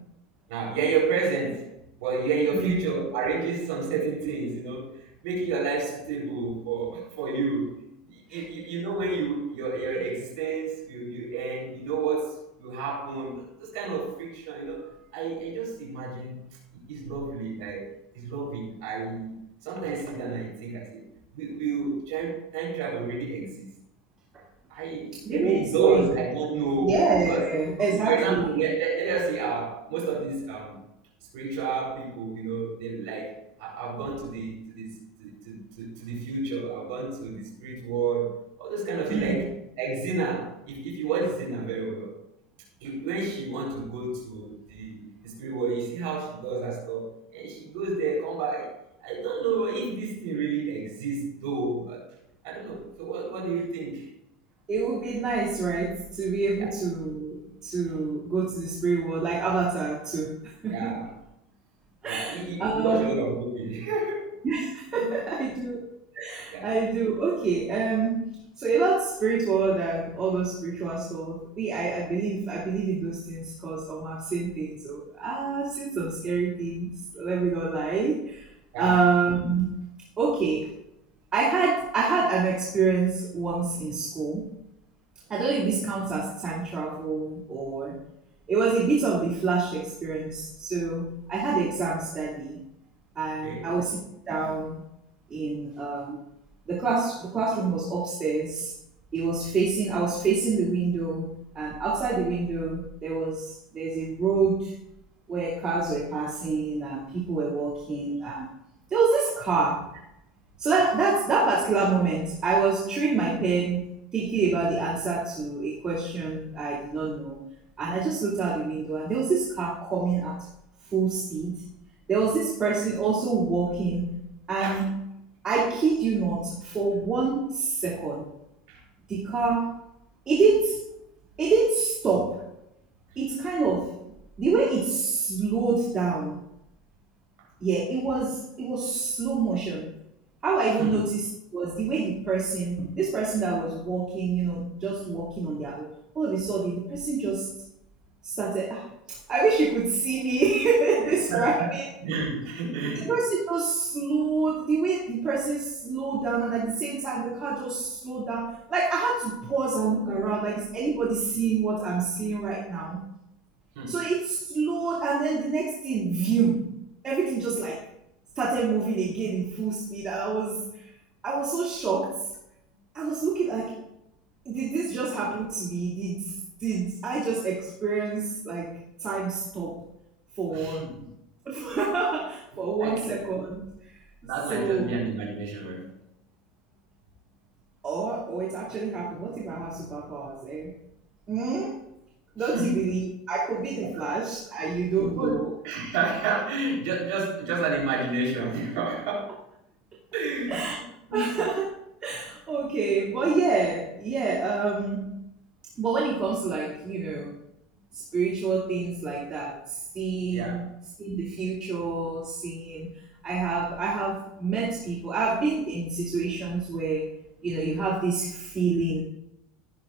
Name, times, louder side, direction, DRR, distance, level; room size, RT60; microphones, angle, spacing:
voice 1, 0.5-1.7 2.0-7.8 8.1-16.5 16.7-19.4 19.6-21.0 21.3-23.6 24.7-27.4 27.9-30.8 31.3-38.3 38.6-42.1 42.8-52.0 52.4-54.1 56.5-56.8 60.7-61.1 62.0-64.3 64.9-65.2 66.5-66.7 78.7-79.0 93.4-93.7 124.6-124.8 128.7-128.8 140.8-141.0 151.3-153.1 163.8-164.0 180.5-180.9 182.8-183.2 184.2-185.9 192.4-192.8 193.7-194.0 195.0-199.3 200.1-200.6 201.1-201.3 210.3-210.6, right 4 dB, 70° right, -4 dB, 4.0 m, -30 dB
voice 2, 2.5-2.8 8.3-8.4 25.1-26.1 26.8-28.6 39.1-39.4 54.7-61.0 62.0-63.1 64.4-65.8 66.1-78.5 78.8-79.8 80.2-80.7 81.3-84.5 85.3-88.0 88.5-92.6 93.2-94.0 94.3-94.8 95.3-96.3 96.7-98.7 99.1-104.7 105.3-108.5 108.9-109.9 110.6-117.5 117.8-120.5 120.9-121.6 122.1-125.0 125.4-128.3 129.1-129.8 130.3-130.8 131.4-132.5 133.2-136.4 137.6-139.9 140.4-145.9 146.1-147.5 148.2-151.9 153.0-163.0 163.9-167.9 168.3-170.9 171.2-172.3 172.9-173.8 174.5-179.9 180.3-180.9 181.5-183.7 184.2-184.9 187.8-190.7 191.3-191.8 192.4-195.5 200.5-200.8 201.1-201.7 202.0-205.1 205.8-207.3 207.9-210.7 211.0-212.9 213.2-217.1 217.4-219.0, right 4 dB, 35° right, -4 dB, 2.7 m, -27 dB
15.0 x 10.0 x 2.6 m, 0.82 s
hypercardioid pair, 95°, 2 cm